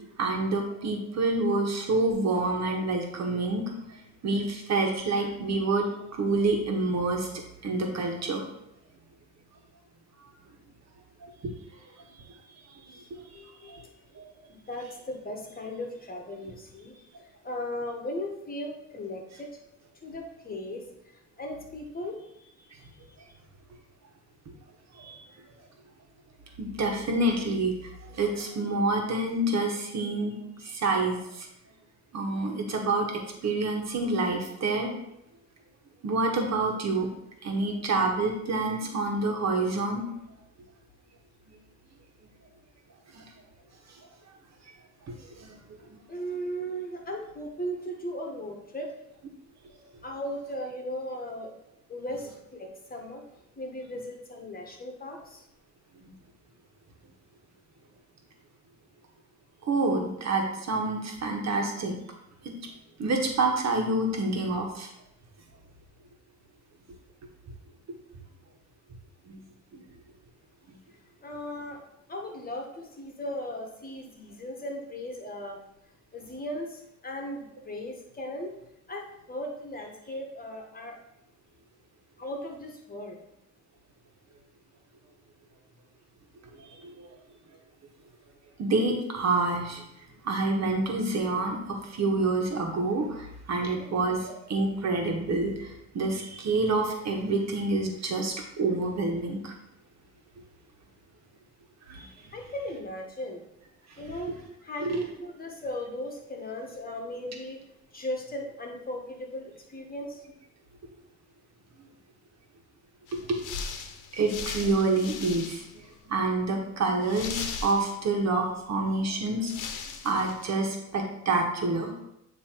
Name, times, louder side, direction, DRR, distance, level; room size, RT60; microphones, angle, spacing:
voice 1, 0.2-3.9 4.2-5.9 6.1-7.3 7.6-8.4 11.4-11.5 12.8-13.0 13.7-13.8 14.1-14.2 25.0-25.2 26.6-27.7 28.1-30.3 30.6-31.5 32.1-33.1 33.4-34.9 36.0-37.1 37.4-40.0 43.1-43.2 45.4-45.6 45.9-46.0 49.7-49.8 56.0-56.1 59.7-61.9 62.4-62.5 63.0-64.9 69.3-69.4 69.7-69.8 86.6-87.1 88.6-89.8 90.2-99.5 101.9-102.1 104.0-104.1 104.8-105.1 113.1-113.4 114.1-115.7 116.1-119.5 120.0-121.9, right 2 dB, 60° right, 2 dB, 1.5 m, -27 dB
voice 2, 13.3-13.9 14.5-16.9 17.2-19.5 20.0-22.7 37.4-37.5 46.1-48.9 50.0-51.5 51.9-53.2 53.6-55.4 71.2-71.8 72.1-75.6 76.1-78.5 78.9-81.0 82.2-83.2 93.6-93.9 102.3-103.4 104.0-107.6 107.9-110.2, left 1 dB, 30° left, 2 dB, 1.4 m, -37 dB
sound 1, 113.1-115.8 116.2-116.3 117.0-118.2 119.0-119.1 119.4-120.5, left 6 dB, 85° left, 0.8 m, -38 dB
8.9 x 3.0 x 4.6 m, 0.81 s
cardioid pair, 90°, 30 cm